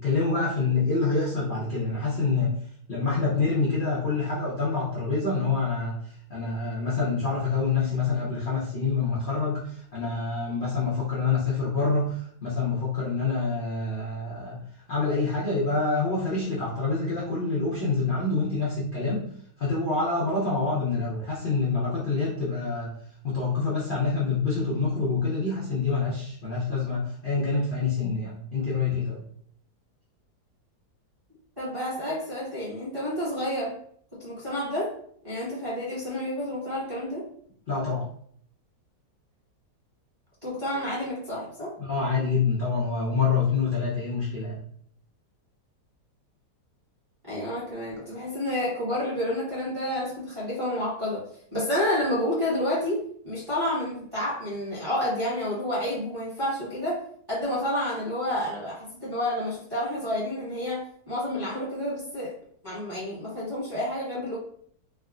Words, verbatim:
اتكلموا بقى في ان ايه اللي هيحصل بعد كده. انا حاسس ان لما احنا بنرمي كده كل حاجه قدامنا على الترابيزه، ان هو انا انا مثلا مش عارف اكون نفسي مثلا قبل خمس سنين من ما اتخرج، انا مثلا بفكر ان انا اسافر بره، مثلا بفكر ان انا اعمل اي حاجه، يبقى هو فارش لك على الترابيزه كده كل الاوبشنز اللي عنده وانت نفس الكلام، فتبقوا على بلاطه مع بعض من الاول. حاسس ان العلاقات اللي هي بتبقى متوقفه بس عن ان احنا بنتبسط وبنخرج وكده، دي حاسس ان دي ملهاش ملهاش لازمه ايا كانت في اي سن. يعني انت رايك ايه طيب؟ طب هسألك سؤال تاني، انت وانت صغير كنت مقتنع بده؟ يعني انت في اعدادي وثانوي كنت مقتنع بالكلام ده؟ لا طبعا. كنت مقتنع ان عادي انك تصاحب، صح؟ اه عادي جدا طبعا، و- ومره واثنين وثلاثه، ايه المشكله يعني؟ ايوه انا كمان كنت بحس ان الكبار اللي بيقولوا لنا الكلام ده ناس متخلفه ومعقده. بس انا لما بقول كده دلوقتي مش طالعه من تع... من عقد يعني، او اللي هو عيب وما ينفعش وكده، قد ما طالعه عن اللي هو انا بقى حسيت ان هو لما شفتها واحنا صغيرين ان هي معظم اللي عملوا كده بس ما ما- يعني ما فهمتهمش في اي حاجه غير باللي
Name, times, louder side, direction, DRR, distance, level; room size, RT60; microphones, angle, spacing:
voice 1, 0.0-2.5 2.9-14.6 14.9-19.3 19.6-22.9 23.2-29.2 37.7-38.1 41.8-44.6, left 4 dB, 55° left, -8 dB, 0.6 m, -26 dB
voice 2, 31.6-33.8 34.1-34.9 35.2-37.2 40.4-41.7 47.2-51.3 51.5-57.0 57.3-62.3 62.6-64.4, left 1 dB, 15° right, -8 dB, 0.9 m, -29 dB
3.5 x 2.0 x 2.4 m, 0.62 s
omnidirectional pair, 1.9 m